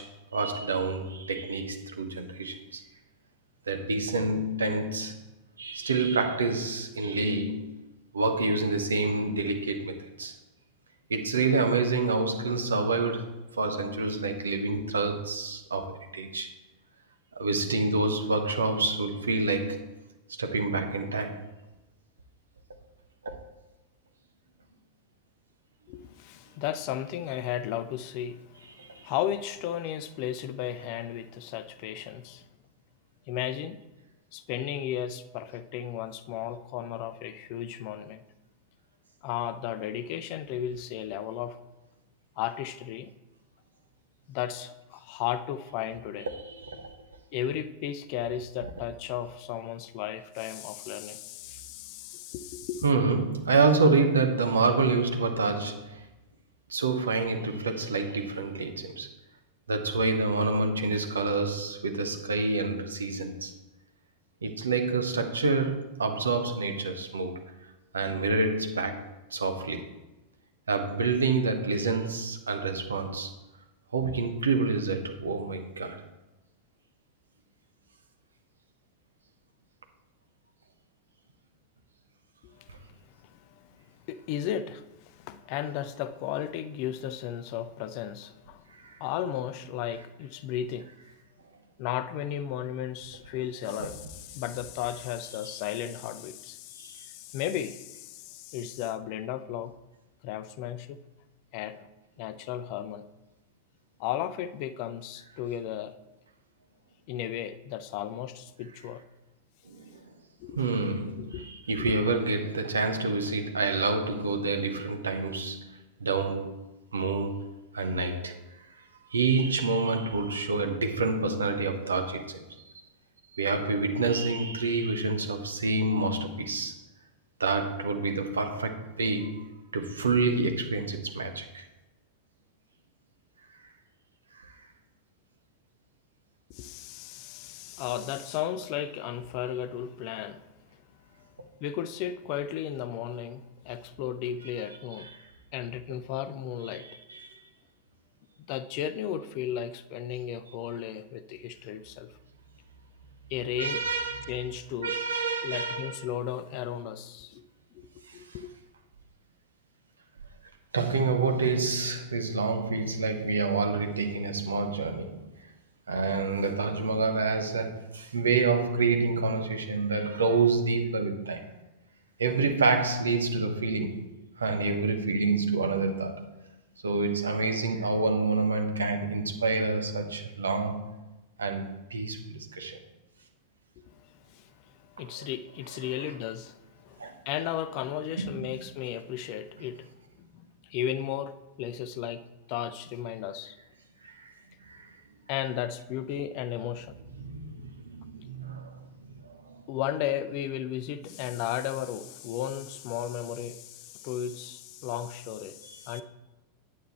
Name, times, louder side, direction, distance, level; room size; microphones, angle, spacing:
voice 1, 0.0-2.8 3.7-5.2 5.6-7.8 8.1-10.4 11.1-16.5 17.3-19.9 20.3-21.4 23.2-23.4 28.8-29.1 46.3-46.9 52.8-56.0 56.7-59.1 59.7-63.5 64.4-67.6 67.9-69.9 70.7-73.3 73.9-76.0 88.8-89.0 93.8-93.9 96.8-97.1 109.6-110.0 110.5-115.7 116.0-116.6 116.9-118.4 119.1-122.4 123.3-126.8 127.4-131.6 134.3-134.5 145.0-145.3 146.7-147.4 153.6-154.3 154.8-156.0 158.1-158.4 160.7-165.3 165.9-171.5 172.2-174.1 174.4-176.3 176.8-180.9 181.4-182.8 185.0-185.3 186.0-186.1 187.0-187.2 188.2-188.3 194.0-194.3 194.6-194.8 197.2-198.8 199.2-199.6 205.6-206.0, right 3 dB, 70° right, 1.1 m, -28 dB
voice 2, 25.9-28.7 29.0-32.4 33.3-33.8 34.3-38.2 39.2-41.6 42.4-43.1 44.3-46.3 47.3-52.8 82.4-82.7 83.2-83.7 84.1-88.6 89.0-90.9 91.8-99.7 100.2-101.0 101.5-101.9 102.2-103.0 104.0-105.9 107.1-109.0 110.4-110.7 111.2-111.5 111.8-111.9 136.5-140.4 141.6-145.1 145.5-146.8 148.5-152.1 153.3-153.8 154.3-155.0 155.4-157.4 157.7-157.9 158.1-158.5 183.8-184.0 184.3-189.9 190.2-192.2 192.5-193.6 195.3-197.0 199.7-206.0, left 10 dB, 45° left, 0.5 m, -34 dB
9.3 x 8.5 x 4.2 m
figure-of-eight pair, 90°, 0 cm